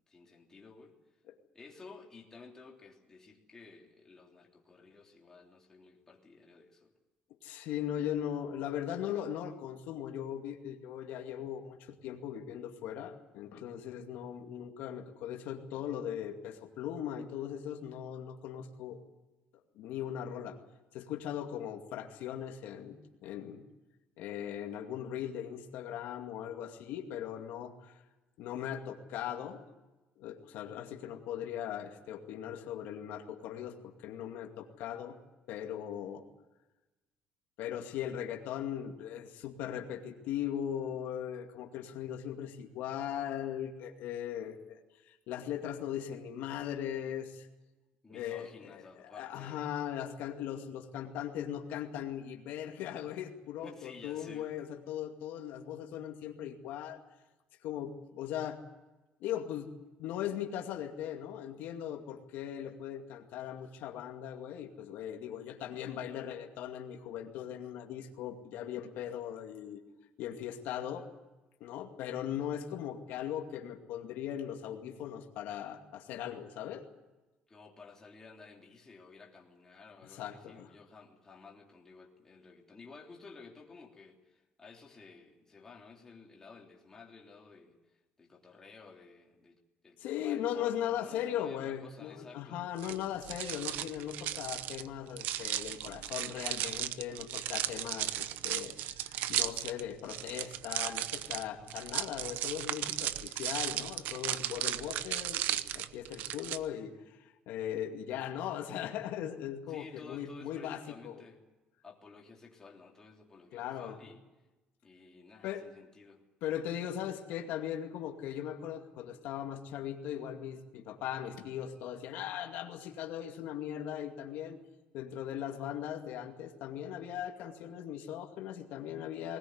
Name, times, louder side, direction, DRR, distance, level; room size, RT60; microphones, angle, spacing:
voice 1, 0.1-1.0 1.5-6.9 48.0-49.7 53.6-54.5 77.5-87.8 88.2-92.6 109.7-111.5 111.8-114.2 114.8-116.2, left 4 dB, 20° left, -1 dB, 3.3 m, -54 dB
voice 2, 7.4-19.0 19.8-20.6 20.9-23.6 24.2-27.9 28.4-29.7 30.2-35.2 35.5-36.2 37.6-44.8 45.1-47.5 48.1-57.0 57.6-58.6 59.2-59.7 60.0-69.8 70.2-71.1 71.6-76.8 80.1-80.7 90.0-111.2 113.5-114.0 115.4-115.7 116.4-124.6 124.9-129.4, left 10 dB, 80° left, 3 dB, 2.4 m, -39 dB
sound 1, 92.8-106.6, right 13 dB, 75° right, 0.9 m, -36 dB
20.0 x 19.0 x 9.5 m, 1.1 s
cardioid pair, 155°, 3 cm